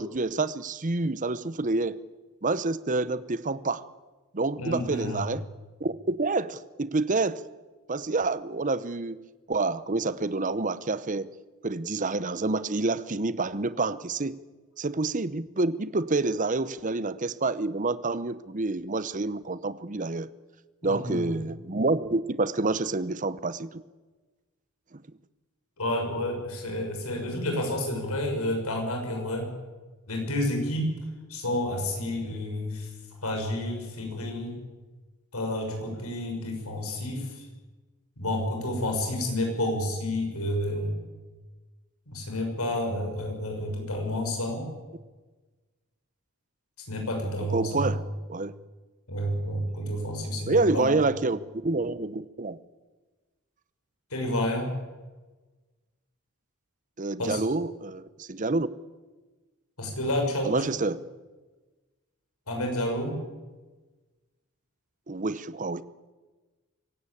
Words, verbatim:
aujourd'hui, ça c'est sûr, ça ne souffre de rien. Manchester ne défend pas. Donc, il va mmh. faire les arrêts. Peut-être, et peut-être, parce qu'on a vu, quoi, comment il s'appelle, Donnarumma, qui a fait près de dix arrêts dans un match et il a fini par ne pas encaisser. C'est possible, il peut, il peut faire des arrêts, au final, il n'encaisse pas, et vraiment, tant mieux pour lui, et moi, je serais même content pour lui, d'ailleurs. Donc, mmh. euh, moi, je dis parce que Manchester ne défend pas, c'est tout. C'est tout. Ouais, ouais, c'est, c'est, de toutes les façons, c'est vrai, euh, Tarnac et vrai, les deux équipes sont assez euh, fragiles, fébriles, euh, du côté défensif. Bon, côté offensif, ce n'est pas aussi, euh, ce n'est pas euh, euh, totalement ça. Ce n'est pas totalement Au ça. point, ouais. Euh, côté offensif, c'est. Il y a l'Ivoirien là qui est au Quel Ivoirien? Euh, Diallo, euh, c'est Diallo, non? Parce que là, tu as... Manchester. Ahmed Diallo? Oui, je crois, oui.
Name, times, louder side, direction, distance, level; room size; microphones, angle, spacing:
voice 1, 0.0-2.0 2.4-3.9 4.3-5.4 5.8-7.4 7.9-9.2 9.5-11.3 11.6-14.4 14.8-20.3 20.8-23.8 24.9-25.0 47.5-48.0 48.3-48.6 50.5-52.6 57.0-58.7 60.5-61.0 65.1-65.8, right 3 dB, 35° right, 0.8 m, -28 dB
voice 2, 4.5-5.2 20.8-21.3 25.8-29.5 30.1-30.9 31.3-32.9 33.2-34.6 35.3-37.4 38.2-40.9 42.1-44.7 46.9-47.9 49.1-50.9 54.1-54.7 57.2-57.4 59.8-60.5 62.5-63.2, left 1 dB, 90° left, 6.7 m, -30 dB
25.0 x 16.0 x 8.7 m
head